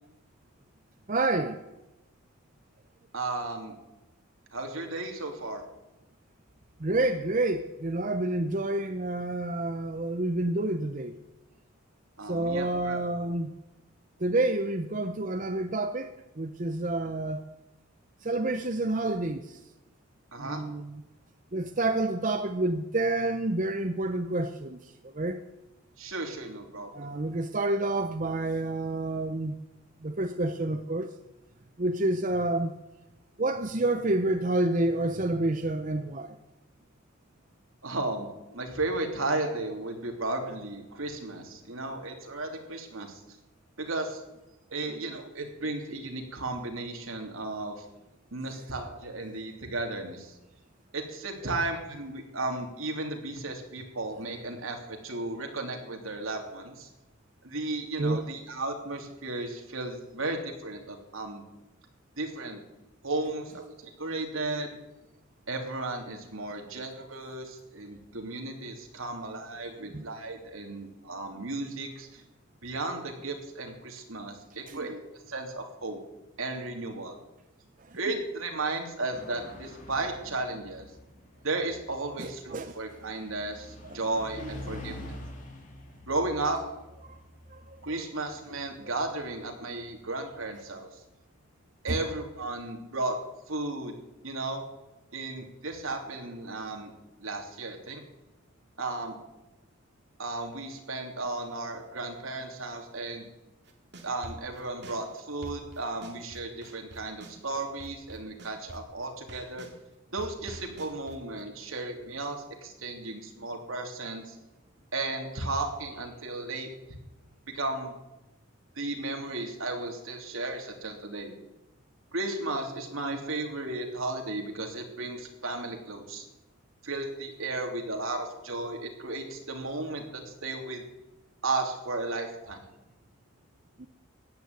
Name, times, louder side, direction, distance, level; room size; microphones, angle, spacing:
voice 1, 1.1-1.6 6.8-11.2 12.3-13.5 14.2-16.1 16.4-17.4 18.2-19.6 20.4-21.0 21.5-25.4 26.9-29.5 30.0-31.1 31.8-32.7 33.4-36.4 58.0-58.2 69.8-70.0 74.7-74.8 82.2-82.8 83.8-84.0 87.1-87.2 87.5-88.0 91.9-92.0 133.8-133.9, right 2 dB, 40° right, 0.8 m, -29 dB
voice 2, 3.1-3.7 4.5-5.6 12.2-13.1 20.3-20.6 26.0-27.1 37.8-43.1 43.8-44.2 44.7-47.8 48.3-50.3 50.9-56.9 57.4-61.4 62.2-62.6 63.0-64.7 65.5-72.2 72.6-75.0 75.3-76.0 76.4-77.2 77.9-80.9 81.4-85.2 86.1-86.6 87.8-90.9 91.8-93.2 93.5-94.0 94.2-94.6 95.1-96.9 97.2-98.0 98.8-99.2 100.2-103.3 104.0-109.7 110.1-114.4 114.9-116.7 117.5-117.9 118.8-121.4 122.1-126.2 126.8-130.8 131.4-132.6, right 2 dB, 80° right, 3.0 m, -34 dB
sound 1, 79.1-90.1, left 1 dB, 40° left, 2.9 m, -46 dB
sound 2, 103.7-109.8 110.2-111.4, right 1 dB, 55° right, 2.3 m, -46 dB
14.5 x 9.4 x 9.6 m
head